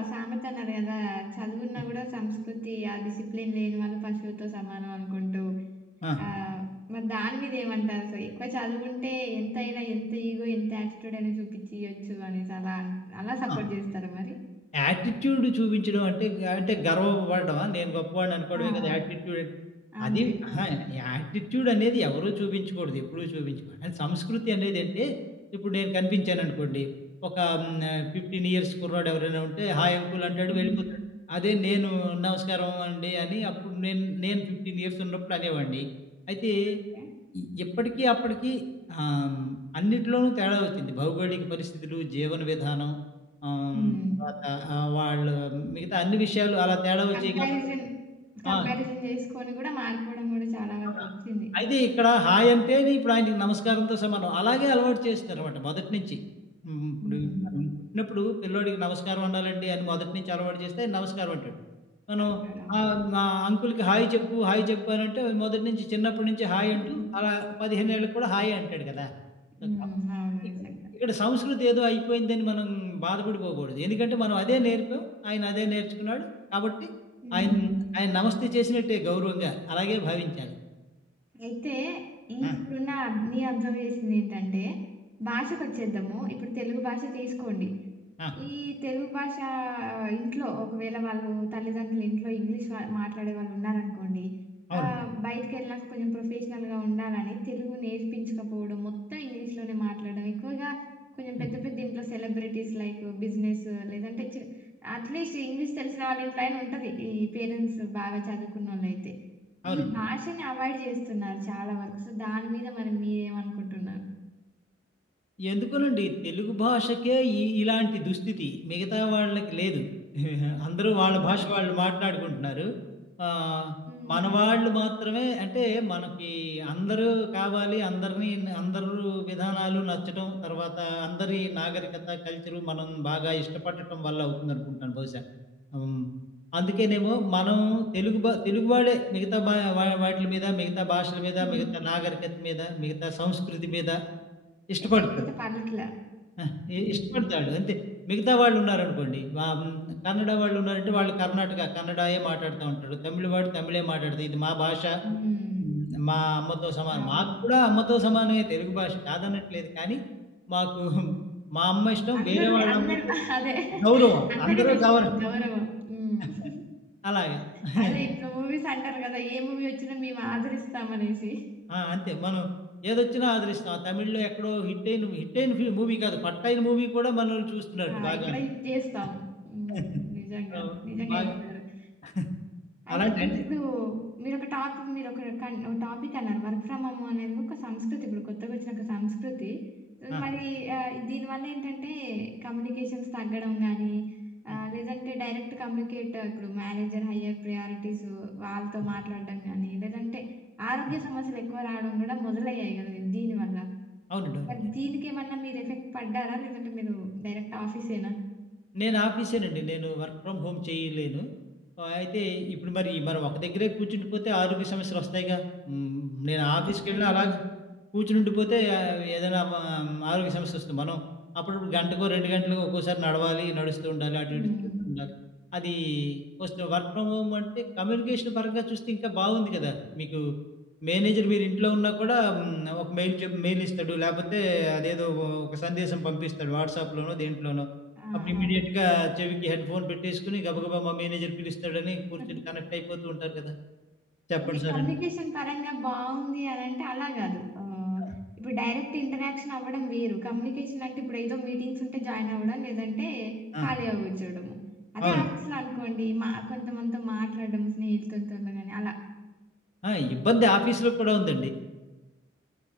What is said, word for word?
సామెత అన్నారు కదా, చదువున్నా కూడా సంస్కృతి ఆ డిసిప్లిన్ లేని వాళ్ళు పశువుతో సమానం అనుకుంటూ. మరి దాని మీద ఏమంటారు? సో ఎక్కువ చదువుంటే ఎంతైనా ఎంత ఈగో ఎంత యాటిట్యూడ్ అయినా చూపించవచ్చు అనేసి అలా అలా సపోర్ట్ చేస్తారు మరి. యాటిట్యూడ్ చూపించడం అంటే అంటే గర్వపడమా? నేను గొప్పవాడిని అనుకోవడమే కదా యాటిట్యూడ్. అది అంతే. అహా! యాటిట్యూడ్ అనేది ఎవరు చూపించకూడదు. ఎప్పుడూ చూపించకూడదు. అండ్ సంస్కృతి అనేదంటే ఇప్పుడు నేను కనిపించాననుకోండి. ఒక హ్మ్, పదిహేను ఇయర్స్ కుర్రాడు ఎవరైనా ఉంటే హాయ్ అంకుల్ అంటాడు హ్మ్. వెళ్ళిపోతాడు. అదే నేను నమస్కారం అండి అని అప్పుడు నేను నేను పదిహేను ఇయర్స్ ఉన్నప్పుడు అనేవాడిని. అయితే ఓకే. ఇ ఇప్పటికి అప్పటికి ఆహ్, హ్మ్, అన్నిట్లోనూ తేడా వచ్చింది. భౌగోళిక పరిస్థితులు, జీవన విధానం ఆహ్, హ్మ్. తర్వాత ఆహ్, వాళ్ళు మిగతా అన్ని విషయాలు అలా తేడా వచ్చాయి కాబట్టి కంపారిజన్ ఆ! కంపారిజన్ చేసుకొని కూడా మారిపోవడం కూడా చాలా ఆ! వరకు వచ్చింది. అయితే ఇక్కడ హాయ్ అంటేని ఇప్పుడు ఆయనకి నమస్కారంతో సమానం. అలాగే అలవాటు చేస్తారన్నమాట మొదటి నుంచి. హ్మ్. ఇప్పుడు హ్మ్. మనం పుట్టినప్పుడు పిల్లోడికి నమస్కారం అనాలండి అని మొదటి నుంచి అలవాటు చేస్తే ఆయన నమస్కారం అంటాడు. మనం అంటాడు. అవును. ఆహ్, మా అంకుల్‌కి హాయ్ చెప్పు, హాయ్ చెప్పు అనంటే మొదటి నుంచి చిన్నప్పటి నుంచి హాయ్ అంటూ అలా పదిహేను ఏళ్ళకి కూడా హాయే అంటాడు కదా! సో, హ్మ్. అవును. ఇక నిజంగా. ఇక్కడ సంస్కృతి ఏదో అయిపోయిందని మనం బాధపడిపోకూడదు. ఎందుకంటే మనం అదే నేర్పాం. ఆయన అదే నేర్చుకున్నాడు. కాబట్టి ఆయన హ్మ్. ఆయన నమస్తే చేసినట్టే గౌరవంగా అలాగే భావించాలి. అయితే ఈ ఆ! ఇప్పుడున్న నీ అబ్జర్వ్ చేసిందేంటంటే, భాషకొచ్చేద్దాము. ఇప్పుడు తెలుగు భాష తీసుకోండి. ఆ! ఈ తెలుగు భాష ఇంట్లో ఒకవేళ వాళ్ళు తల్లిదండ్రులు ఇంట్లో ఇంగ్లీష్ వా మాట్లాడే వాళ్ళున్నారనుకోండి. అవునండి. ఆహ్, బయటికెళ్ళినాక కొంచెం ప్రొఫెషనల్‌గా ఉండాలని తెలుగు నేర్పించకపోవడం, మొత్తం ఇంగ్లీష్‌లోనే మాట్లాడడం. ఎక్కువగా కొంచెం హ్మ్. పెద్ద పెద్ద ఇంట్లో సెలబ్రిటీస్ లైక్ బిజినెస్ లేదంటే చి అట్‌లీస్ట్ ఇంగ్లీష్ తెలిసిన వాళ్ళ ఇంట్లో అయినా ఉంటది. ఈ పేరెంట్స్ బాగా చదువుకున్నోళ్ళైతే. ఈ అవునండి. భాషని అవాయిడ్ జేస్తున్నారు చాలా వరకు. సో, దాని మీద మరి మీరేమనుకుంటున్నారు? ఎందుకోనండి తెలుగు భాషకే ఈ ఇలాంటి దుస్థితి. మిగతా వాళ్ళకి లేదు. అందరూ వాళ్ళ భాష హ్మ్. వాళ్ళు మాట్లాడుకుంటున్నారు. ఆహ్, మన హ్మ్. వాళ్ళు మాత్రమే అంటే మనకి అందరూ కావాలి. అందరిని అందరూ విధానాలు నచ్చటం, తర్వాత అందరి నాగరికత, కల్చరు మనం బాగా ఇష్టపడటం వల్ల అవుతుందనుకుంటాను బహుశా. హ్మ్. అందుకేనేమో మనం తెలుగు బ తెలుగువాడే మిగతా బా వా వాటిల మీద, మిగతా భాషల మీద, హ్మ్. మిగతా నాగరికత మీద, మిగతా సంస్కృతి మీద ఇష్ట ఇష్టపడతాడు. ఇష్టపడట్ల. ఆ! ఇ హ్మ్. ఇష్టపడతాడు అంతే. మిగతా వాళ్ళున్నారనుకోండి ఆహ్, హ్మ్, కన్నడ వాళ్ళున్నారంటే వాళ్ళు కర్ణాటక కన్నడాయే మాట్లాడుతా ఉంటాడు. తమిళ్ వాడు తమిళే మాట్లాడతాడు. ఇది మా భాష. హ్మ్. హ్మ్. మా అమ్మతో సమానం. మాకు అవును. కూడా అమ్మతో సమానమే తెలుగు భాష కాదనట్లేదు. కానీ మాకు మా అమ్మ ఇష్టం. వేరే అందరిని వాళ్ళ అందరు అమ్మకి అదే గౌరవం. అందరి అందరూ మీద గౌరవం. గౌరవం. హ్మ్. అలాగా. అదే ఇప్పుడు మూవీస్ అంటారు గదా! ఏ మూవీ వచ్చినా మేము ఆదరిస్తామనేసి. ఆ! అంతే. మనం ఏదొచ్చినా ఆదరిస్తాం. ఆ తమిళ్‌లో ఎక్కడో హిట్ అయిన హిట్ అయిన ఫి మూవీ కాదు. పట్టయిన మూవీ కూడా మనల్ని ఆ! చూస్తున్నారట ఇక్కడ బాగాను. హిట్ జేస్తాం. హ్మ్. నిజంగా. ఆహ్, నిజంగా బాగా జెప్పారు. అయితే అలాంటి అంటే ఇప్పుడు మీరొక టాపిక్ మీరొక కన్ ఒక టాపిక్ అన్నారు. వర్క్ ఫ్రమ్ హోమ్ అనేది ఒక సంస్కృతి. ఇప్పుడు కొత్తగొచ్చిన ఒక సంస్కృతి. ఆ! మరి ఆహ్, దీనివల్ల ఏంటంటే కమ్యూనికేషన్స్ తగ్గడం గానీ, హ్మ్. ఆహ్, లేదంటే డైరెక్ట్ కమ్యూనికేట్ ఇప్పుడు మేనేజర్ హైయర్ ప్రయారిటీస్ వాళ్ళతో హ్మ్. మాట్లాడడం గానీ, లేదంటే హ్మ్. ఆరోగ్య సమస్యలు ఎక్కువ రావడం గూడా మొదలయ్యాయి గదా! దీనివల్ల. అవునండి. మరి అవునండి. దీనికేమన్నా మీరు ఎఫెక్ట్ పడ్డారా? లేదంటే మీరు డైరెక్ట్ ఆఫీసేనా? నేను ఆఫీసేనండి. నేను వర్క్ ఫ్రమ్ హోమ్ చేయలేను. ఆహ్, అయితే ఇప్పుడు మరి మనం ఒక దగ్గరే కూర్చుండిపోతే ఆరోగ్య సమస్యలొస్తాయిగా. హ్మ్. నేను ఆఫీస్‌కెళ్ళినా వస్తాయి. అలాగే కూర్చునుండిపోతే ఆహ్, ఏదైనా మ ఆరోగ్య సమస్యొస్తుంది. మనం అప్పుడప్పుడు గంటకో, రెండు గంటలకో ఒక్కోసారి నడవాలి, నడుస్తూ ఉండాలి, అటు ఇటు హ్మ్. తిరుగుతూ ఉండాలి. అది వస్తుంది. వర్క్ ఫ్రమ్ హోమ్ అంటే కమ్యూనికేషన్ పరంగా చూస్తే ఇంకా బాగుంది కదా! మీకు మేనేజర్ మీరు ఇంట్లో ఉన్నా కూడా హ్మ్, ఒక మెయిల్ చెప్ మెయిల్ ఇస్తాడు. లేపోతే అదేదో ఒక సందేశం పంపిస్తాడు వాట్సాప్‌లోనో, దేంట్లోనో. ఆ! అప్పుడు అవును. ఇమ్మీడియేట్‌గా చెవికి హెడ్‌ఫోన్ పెట్టేసుకొని గబగబా మా మేనేజర్ పిలుస్తాడని కూర్చొని కనెక్ట్ అయిపోతూ ఉంటారు కదా! అది చెప్పండి సార్ అని. కమ్యూనికేషన్ పరంగా బావుంది అనంటే అలా గాదు. ఆహ్, ఆ! ఇప్పుడు డైరెక్ట్ ఇంటరాక్షన్ అవ్వడం వేరు. కమ్యూనికేషన్ అంటే ఇప్పుడు ఏదో మీటింగ్స్ ఉంటే జాయిన్ అవ్వడం, లేదంటే ఆ! ఖాళీగా కూర్చోవడము. అదే అవునండి. ఆఫీస్‌లో అనుకోండి మా కొంతమందితో మాట్లాడడం స్నేహితులతోని గాని అలా. ఆ! ఇబ్బంది ఆఫీస్‌లో కూడా ఉందండి.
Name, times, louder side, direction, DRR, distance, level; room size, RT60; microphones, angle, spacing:
voice 1, 0.0-5.6 6.2-6.6 6.9-14.4 18.5-19.0 19.9-20.7 30.5-30.9 37.0-37.1 43.7-44.2 47.1-47.9 48.4-51.5 57.0-57.6 62.1-62.9 66.7-67.0 69.6-70.9 77.2-77.6 81.3-82.0 82.3-84.8 85.2-87.7 88.3-94.3 94.7-100.8 101.2-104.5 104.8-109.1 109.6-114.0 121.1-121.5 123.9-124.4 141.4-141.6 144.8-144.9 145.4-145.9 146.8-147.3 155.0-155.7 156.9-157.3 162.1-164.8 165.1-166.5 167.8-171.4 177.9-179.2 179.5-181.6 182.9-189.6 190.0-194.0 194.4-200.2 200.6-203.7 204.5-208.2 216.6-217.2 224.3-224.9 238.0-238.5 242.2-242.3 244.4-248.0 248.4-253.3 253.6-254.6 254.9-258.9, equal, 10° right, -1 dB, 2.1 m, -32 dB
voice 2, 14.7-19.5 20.0-25.1 25.5-26.9 27.2-30.7 31.3-35.9 36.3-36.8 37.3-38.6 38.9-43.0 43.4-47.5 48.4-48.7 50.8-51.1 51.5-56.2 56.6-61.5 62.1-62.4 62.7-69.1 70.9-76.3 76.5-76.9 77.3-80.5 82.4-82.6 88.2-88.3 94.7-95.0 101.4-101.5 109.6-109.9 115.4-119.9 120.1-122.7 123.2-123.7 124.1-135.2 135.7-136.1 136.5-144.0 144.7-145.3 146.4-147.8 148.1-155.0 155.6-160.0 160.5-161.2 161.5-163.1 163.8-165.1 166.4-166.5 167.0-168.0 171.7-172.5 172.8-178.4 179.7-180.0 180.5-181.3 182.0-182.3 182.9-183.4 190.1-190.2 194.5-194.6 204.1-204.6 208.7-211.3 211.8-217.4 217.9-221.0 221.3-224.5 224.9-225.1 225.5-230.3 230.8-237.7 238.1-243.5 244.3-244.9 248.0-248.1 253.5-253.7 255.0-255.3 259.8-261.5, left 2 dB, 35° left, 6 dB, 1.3 m, -27 dB
14.0 x 8.1 x 8.0 m, 1.1 s
head